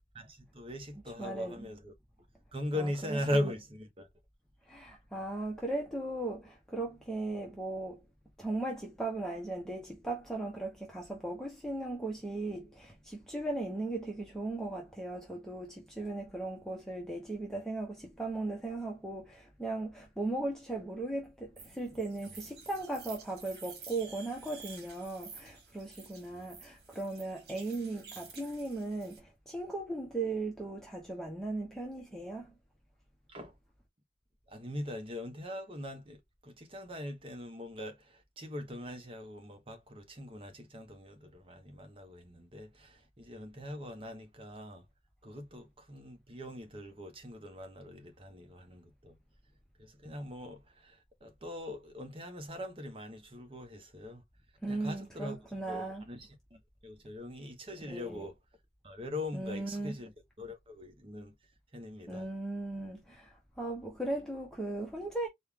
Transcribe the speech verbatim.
다시 또 외식도 하고 주말엔 하면서 아, 건건히 생활하고 그러시구나. 있습니다. 아, 그래도 그렇게 뭐 정말 집밥은 아니지만 내 집밥처럼 그렇게 가서 먹을 수 있는 곳이 집 주변에 있는 게 되게 좋은 것 같아요. 저도 집 주변에 그런 곳을 내 집이다 생각하고 집밥 먹는다 생각하고 그냥 뭐 먹을지 잘 모르겠을 때는 그 식당 가서 밥을 먹고 오곤 하거든요. 그러시구나. 그러면 A님, 아, B님은 친구분들도 자주 만나는 편이세요? 아닙니다. 이제 은퇴하고 난 그 직장 다닐 때는 뭔가 집을 등한시하고 뭐 밖으로 친구나 직장 동료들을 많이 만나고 있는데 이제 은퇴하고 나니까 그것도 큰 비용이 들고 친구들 만나러 이래 다니고 하는 것도 그래서 그냥 뭐 또 은퇴하면 사람들이 많이 줄고 했어요. 그냥 음, 가족들하고 주로 그렇구나. 많은 시간 그리고 조용히 네. 잊혀지려고 어, 외로움과 음, 익숙해지려고 노력하고 있는 편입니다. 음, 아, 뭐, 그래도 그 혼자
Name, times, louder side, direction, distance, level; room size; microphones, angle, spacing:
voice 1, 0.1-1.9 2.5-4.1 26.3-26.5 33.3-33.5 34.5-44.8 45.2-49.1 49.8-54.2 54.7-58.4 58.8-61.3 61.7-62.3, left 1 dB, 30° right, 0.9 m, -41 dB
voice 2, 1.2-1.7 2.7-3.2 4.7-8.0 8.4-32.5 54.6-56.0 57.9-58.3 59.3-60.0 62.1-65.3, right 2 dB, 5° left, 0.8 m, -37 dB
sound 1, 21.6-29.2, right 5 dB, 65° right, 1.4 m, -51 dB
4.3 x 2.3 x 3.5 m
head